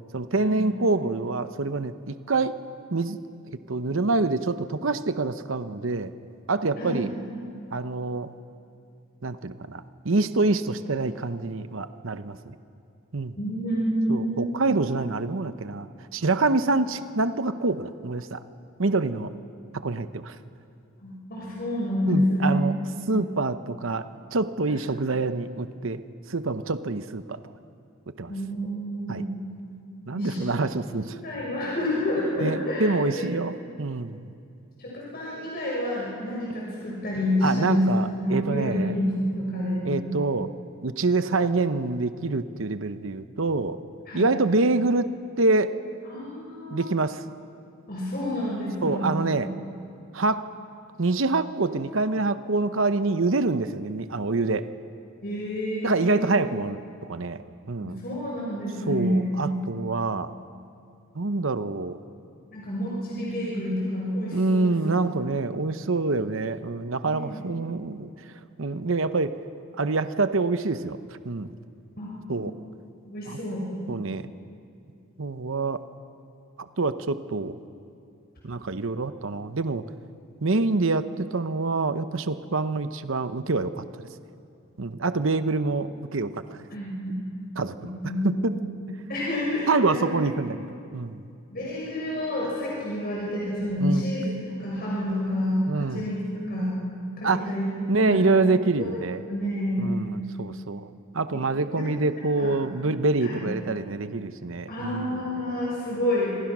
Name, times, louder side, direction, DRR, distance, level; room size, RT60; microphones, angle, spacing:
voice 1, 0.1-2.6 2.9-3.2 3.7-6.1 6.5-7.1 7.7-8.3 9.2-12.5 13.1-13.3 14.1-15.9 16.1-18.4 18.8-19.3 19.7-20.4 22.1-22.7 23.1-26.0 26.3-27.4 28.2-28.3 29.1-29.2 30.1-31.2 32.4-34.3 37.4-38.9 39.8-40.5 40.8-43.8 44.1-45.1 45.4-45.7 46.7-47.2 48.8-49.5 50.1-50.4 51.0-54.7 55.8-56.8 57.1-57.4 57.7-58.0 58.9-60.3 61.1-62.0 64.3-68.1 68.6-69.4 69.8-71.0 71.2-71.5 72.3-72.5 73.3-73.4 73.9-74.3 75.2-75.8 76.6-77.6 78.4-79.8 80.4-83.8 84.8-86.6 87.6-87.9 88.2-88.5 89.7-90.7 90.9-91.2 93.8-94.1 95.7-96.0 97.2-97.4 97.9-99.2 99.8-100.1 100.4-100.9 101.1-105.1, right 3 dB, 65° right, 11 dB, 0.9 m, -26 dB
voice 2, 13.4-14.8 21.0-22.5 24.7-24.8 28.3-29.3 30.1-30.4 31.1-32.9 33.1-33.3 34.8-37.9 38.2-39.9 44.1-44.3 46.0-46.8 47.9-49.1 55.2-56.3 57.8-59.3 62.5-64.8 67.0-67.4 72.0-72.2 73.0-73.7 86.2-86.3 86.7-87.2 87.8-88.7 89.1-90.2 91.5-96.2 96.5-96.7 97.2-97.7 98.0-98.4 98.8-99.0 99.3-99.8 101.3-101.4 101.7-101.9 102.4-102.5 103.2-103.5 104.7-106.3, left 1 dB, 45° left, -5 dB, 6.6 m, -28 dB
27.5 x 26.0 x 6.2 m, 2.5 s
head